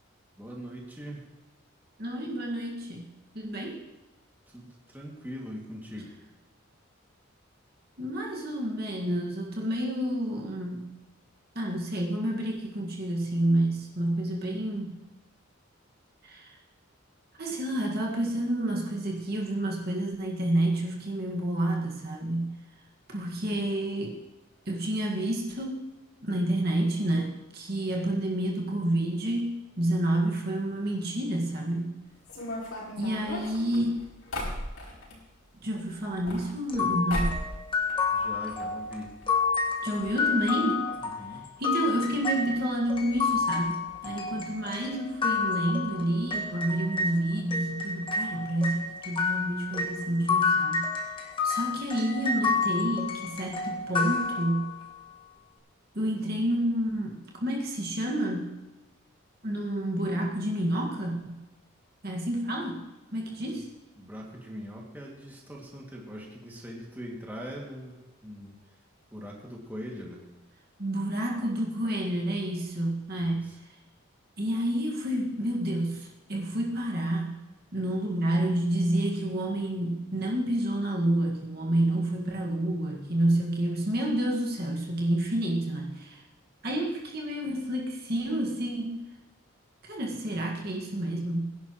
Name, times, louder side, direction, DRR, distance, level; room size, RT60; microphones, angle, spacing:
voice 1, 0.4-1.3 4.5-6.1 38.1-39.1 41.0-41.5 63.3-63.6 64.0-68.5 69.1-70.2 73.2-73.6, equal, 10° right, -2 dB, 2.2 m, -41 dB
voice 2, 2.0-3.8 8.0-10.9 11.6-15.0 16.2-16.6 17.4-22.6 23.1-24.2 24.7-25.9 26.2-32.0 33.0-34.1 35.6-37.4 39.8-40.9 41.6-50.9 51.4-54.8 56.0-58.6 59.4-61.4 62.0-62.8 63.1-63.7 70.8-73.5 74.4-77.4 77.7-86.2 86.6-89.0 89.8-91.6, right 1 dB, 45° right, -1 dB, 1.8 m, -29 dB
sound 1, 32.3-35.2 36.0-36.8 37.1-37.6 37.9-38.7 38.9-39.0 39.2-39.3 40.0-40.1 40.4-40.6, left 1 dB, 90° left, 4.9 m, -35 dB
sound 2, 36.7-47.2 47.5-54.9, left 4 dB, 25° left, 1.7 m, -30 dB
22.0 x 11.0 x 3.1 m, 1.1 s
head